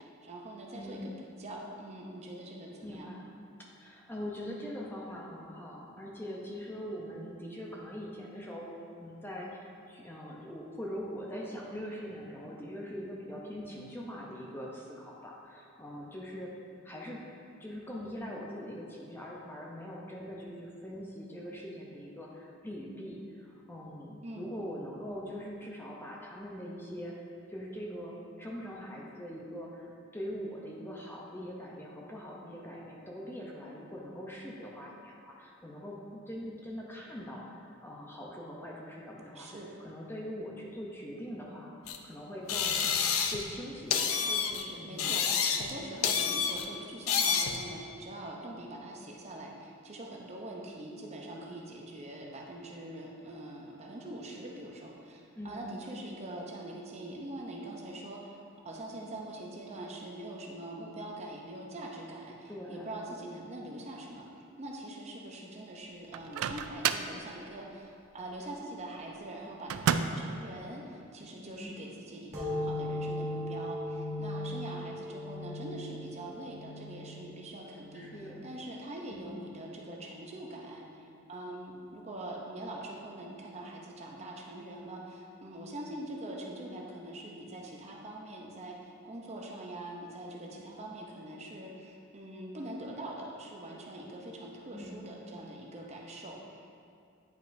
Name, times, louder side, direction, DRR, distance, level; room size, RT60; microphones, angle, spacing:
voice 1, 0.0-1.1 1.4-3.1 24.2-24.5 39.3-39.7 44.1-58.4 58.6-96.7, right 1 dB, 30° right, -1 dB, 0.6 m, -43 dB
voice 2, 0.7-1.3 2.8-3.2 3.6-16.5 16.8-17.2 17.6-27.1 27.5-39.5 39.8-41.7 42.0-44.4 44.8-45.2 55.3-55.8 62.5-62.9 71.4-71.8 77.9-78.5 79.1-79.4 94.7-95.2, equal, 10° left, -3 dB, 0.6 m, -42 dB
sound 1, 41.9-42.0 42.5-43.5 43.9-44.6 45.0-45.8 46.0-46.7 47.1-47.6, left 7 dB, 80° left, 0.5 m, -29 dB
Microwave oven, 66.1-67.2 69.7-70.3, right 7 dB, 90° right, 0.3 m, -30 dB
sound 2, 72.3-79.6, left 1 dB, 15° right, 1.4 m, -39 dB
9.0 x 5.3 x 2.6 m, 2.4 s
head